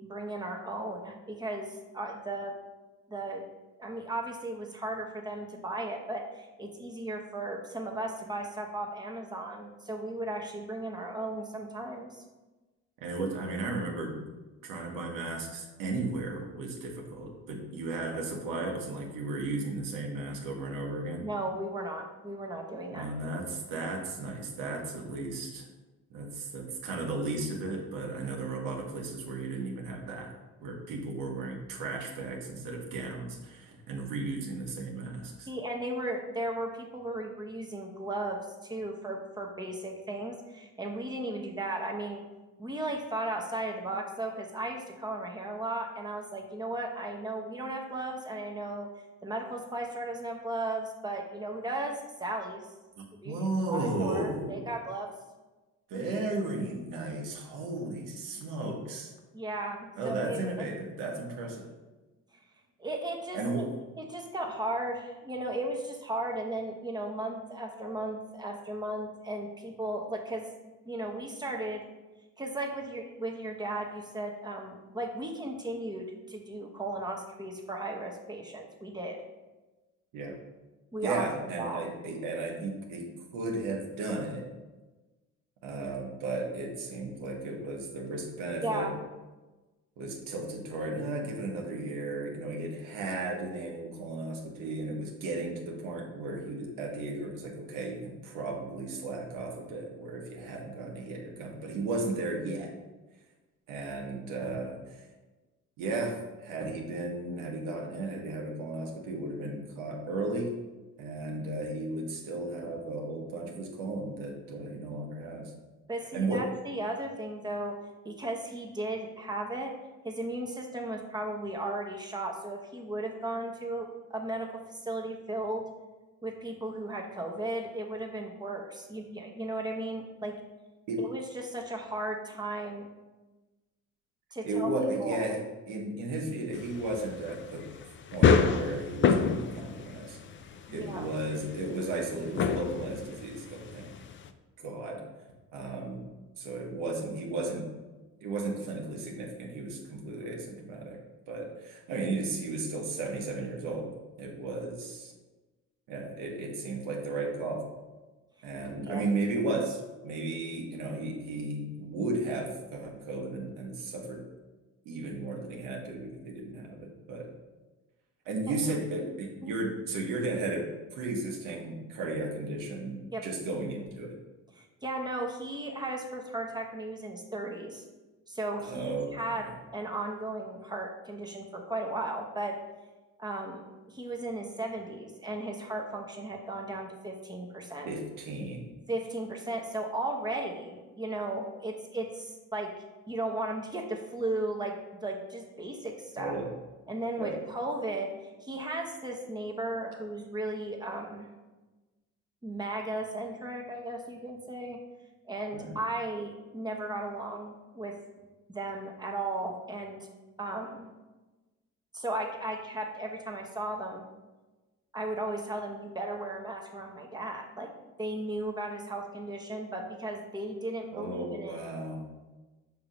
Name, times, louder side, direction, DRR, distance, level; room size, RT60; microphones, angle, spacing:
voice 1, 0.1-2.5 3.1-3.4 3.8-12.2 21.2-23.1 35.5-42.2 42.6-48.9 49.2-52.7 53.2-55.1 59.3-60.5 62.8-63.6 64.0-70.5 70.9-71.8 72.4-79.2 80.9-81.3 81.6-81.8 88.6-89.0 115.9-117.8 118.0-119.7 120.0-125.6 126.2-130.4 131.0-132.8 134.3-134.7 135.0-135.3 140.7-141.1 158.8-159.0 168.5-168.6 169.4-169.5 173.1-173.2 174.6-177.8 178.3-182.6 183.2-183.6 183.9-187.9 188.9-192.7 193.1-196.3 196.9-198.1 198.4-201.3 202.4-204.8 205.3-207.9 208.5-210.1 210.4-210.9 211.9-214.0 214.9-217.7 218.0-221.6, right 1 dB, 15° right, 1 dB, 1.0 m, -36 dB
voice 2, 13.0-14.3 14.6-21.3 22.9-25.7 26.1-30.3 30.6-35.5 53.0-54.7 55.9-59.1 60.0-61.7 63.3-63.7 80.1-80.4 81.0-84.4 85.6-88.9 90.0-102.7 103.7-105.1 105.8-110.6 111.0-115.5 116.1-116.5 130.9-131.0 134.4-135.4 135.7-137.6 138.1-140.2 140.7-143.9 144.6-145.0 145.5-147.7 148.2-151.0 151.3-153.9 154.2-155.1 155.9-157.7 158.4-164.2 164.8-167.3 168.2-174.2 178.6-179.1 187.8-188.7 196.2-196.5 197.2-197.3 205.5-205.7 220.9-222.0, right 2 dB, 85° right, 1 dB, 1.2 m, -35 dB
sound 1, 136.5-144.3, left 5 dB, 40° left, 0.4 m, -29 dB
6.8 x 2.8 x 5.1 m, 1.2 s
cardioid pair, 100°, 32 cm